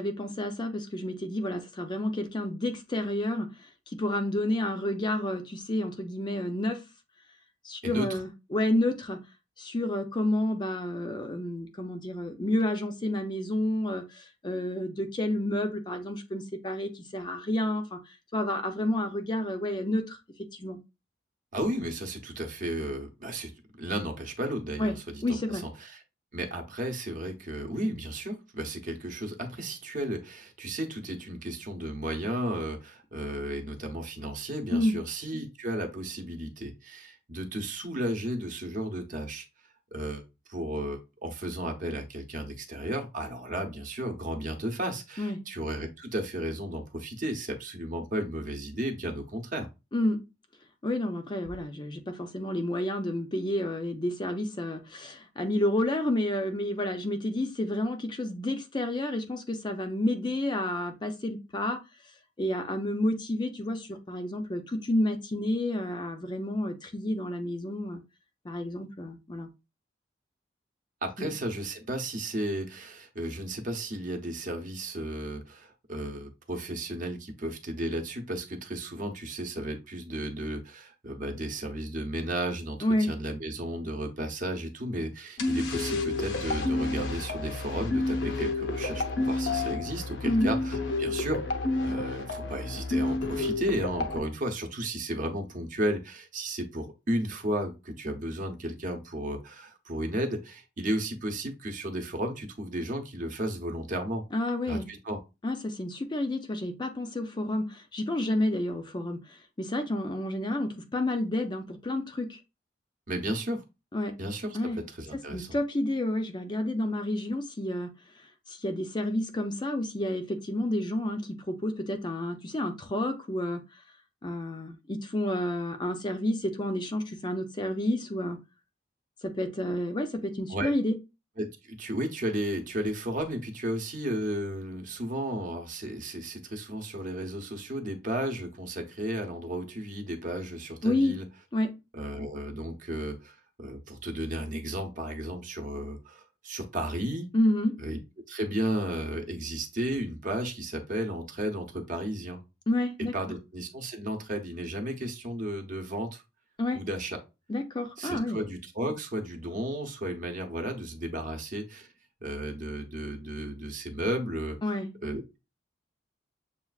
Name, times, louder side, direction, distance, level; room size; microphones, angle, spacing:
voice 1, 0.0-6.8 7.6-9.2 9.6-20.2 20.6-20.8 24.8-24.9 25.2-25.6 34.7-35.0 45.2-45.4 49.9-50.2 50.8-61.8 62.4-68.0 68.4-69.5 71.2-71.3 82.8-83.1 90.2-90.5 104.3-104.9 105.4-112.4 113.9-114.1 114.5-114.8 115.1-123.6 124.2-128.4 129.2-131.0 140.8-141.2 141.5-141.7 147.3-147.7 152.7-153.1 156.6-156.8 157.5-158.4 164.6-164.9, left 1 dB, 25° left, 0.5 m, -30 dB
voice 2, 7.8-8.2 21.5-23.5 23.8-26.0 26.3-39.5 39.9-40.2 40.5-49.7 71.0-104.3 104.7-105.2 113.1-113.6 114.2-114.6 115.0-115.5 130.5-130.7 131.4-141.2 141.9-147.3 147.8-148.0 148.3-152.4 153.1-156.2 156.7-157.2 158.0-161.9 162.2-164.6 165.0-165.4, right 1 dB, 45° right, 0.8 m, -34 dB
sound 1, 85.4-94.2, left 2 dB, 80° left, 0.7 m, -30 dB
6.9 x 2.4 x 2.3 m
head